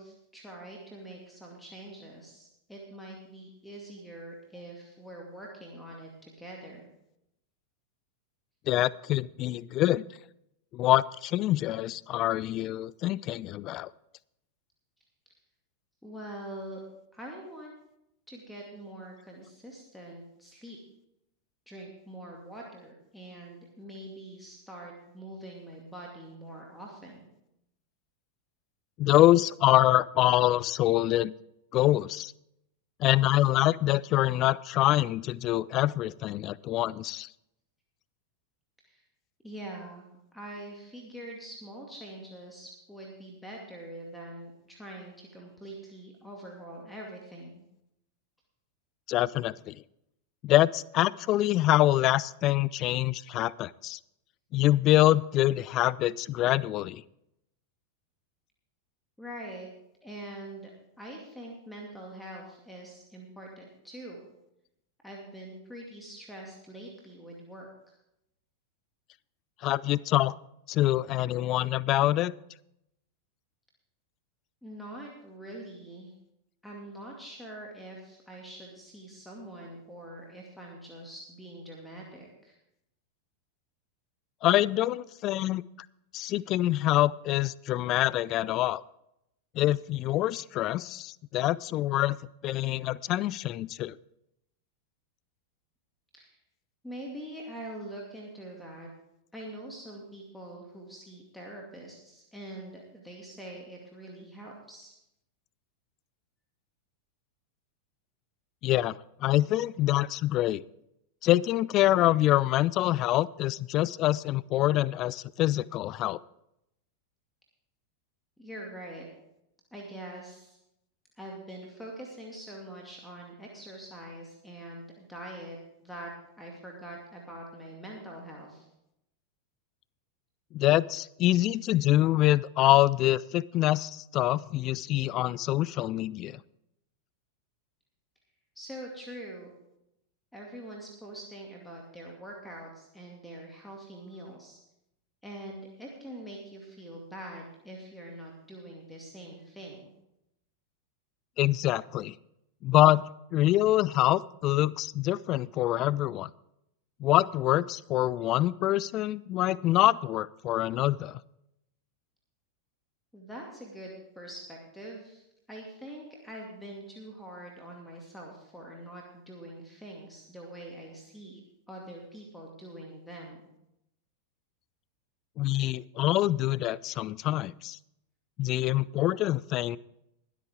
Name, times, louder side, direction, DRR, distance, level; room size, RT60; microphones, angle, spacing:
voice 1, 0.0-6.9 16.0-16.8 17.1-17.7 18.3-20.8 21.7-27.2 38.9-39.0 39.4-40.1 40.3-47.6 59.2-59.7 60.0-60.7 61.0-64.2 65.0-67.7 74.6-76.1 76.6-82.5 96.1-96.4 96.8-98.9 99.3-104.9 118.4-119.1 119.7-120.6 121.2-126.1 126.4-128.7 138.6-139.5 140.3-144.6 145.2-149.9 163.1-171.4 171.7-173.4, right 1 dB, 5° left, -2 dB, 2.3 m, -44 dB
voice 2, 8.7-10.0 10.7-13.9 29.0-31.3 31.7-32.3 33.0-37.3 49.1-49.8 50.4-54.0 54.5-57.0 69.6-70.3 70.7-72.3 84.4-85.6 86.1-88.8 89.5-92.2 92.4-94.0 108.6-110.6 111.2-116.2 130.5-136.4 151.4-152.1 152.6-153.0 153.3-156.3 157.0-161.2 175.4-177.8 178.4-179.8, left 15 dB, 35° left, 22 dB, 0.3 m, -25 dB
21.5 x 8.3 x 3.6 m, 0.81 s
figure-of-eight pair, 90°, 0 cm